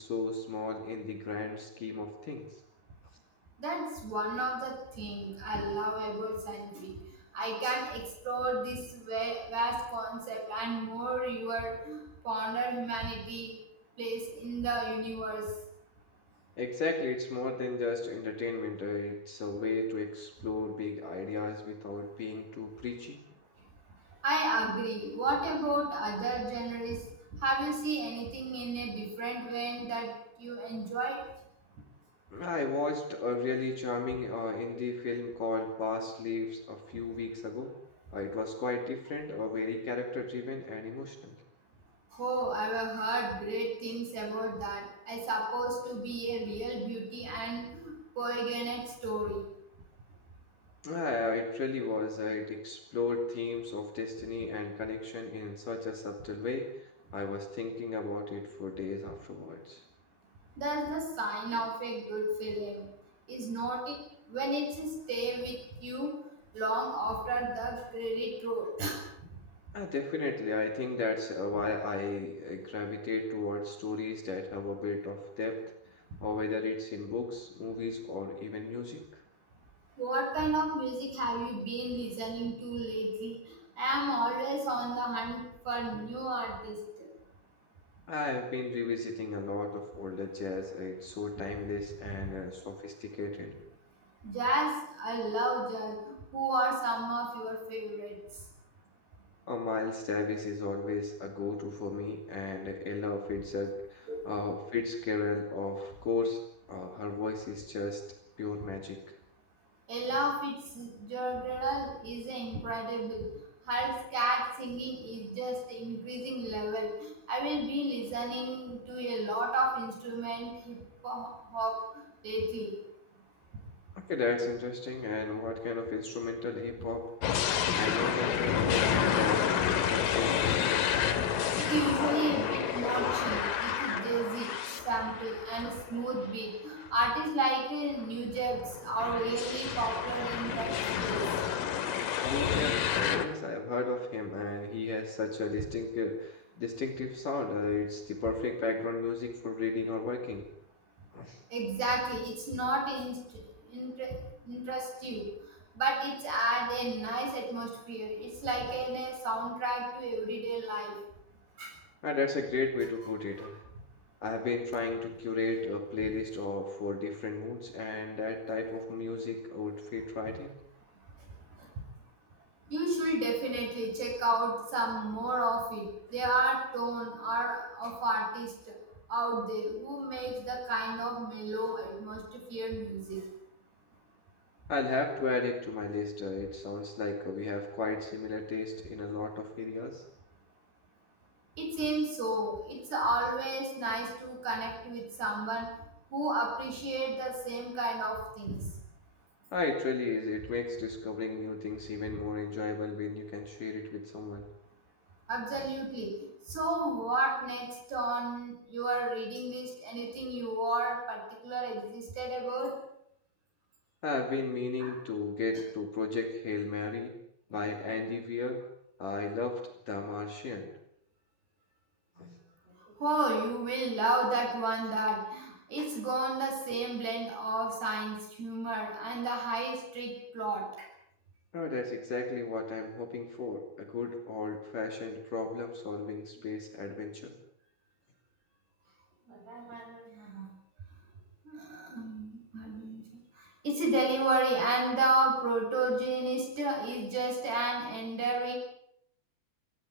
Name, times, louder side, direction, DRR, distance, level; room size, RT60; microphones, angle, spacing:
voice 1, 0.0-2.6 16.6-23.2 32.3-37.7 38.1-41.4 50.8-59.8 69.7-75.6 76.2-79.0 88.1-93.5 99.5-106.4 106.7-108.0 108.4-109.1 124.1-127.0 127.7-130.4 142.2-150.5 151.1-151.4 162.0-163.6 164.2-170.6 184.7-190.0 199.5-204.5 205.6-205.7 214.0-217.1 217.5-218.6 219.0-219.6 219.9-220.7 222.2-222.3 231.5-237.3, left 3 dB, 45° left, 4 dB, 3.8 m, -34 dB
voice 2, 3.6-6.9 7.3-13.6 14.0-15.5 24.2-27.0 27.4-30.1 30.4-31.2 42.1-49.4 60.6-62.9 63.3-64.0 64.3-66.1 66.5-69.0 80.0-83.4 83.8-86.8 94.2-98.2 104.1-104.2 109.9-113.3 113.7-120.8 121.0-122.7 128.9-129.0 131.6-134.5 134.8-140.7 141.0-141.3 151.5-153.4 153.7-154.2 154.5-155.3 155.8-161.0 161.6-161.7 163.4-163.5 172.7-175.9 176.1-178.8 179.1-183.2 191.6-195.7 196.1-198.6 205.3-212.7 214.8-215.0 222.2-222.3 223.0-230.9 239.3-240.5 241.5-243.0 243.6-248.5, right 2 dB, 50° right, 2 dB, 9.8 m, -33 dB
sound 1, 127.2-136.3 136.8-136.9 138.4-143.3, left 9 dB, 80° left, 4.4 m, -30 dB
26.5 x 17.0 x 9.7 m, 0.72 s
omnidirectional pair, 6.0 m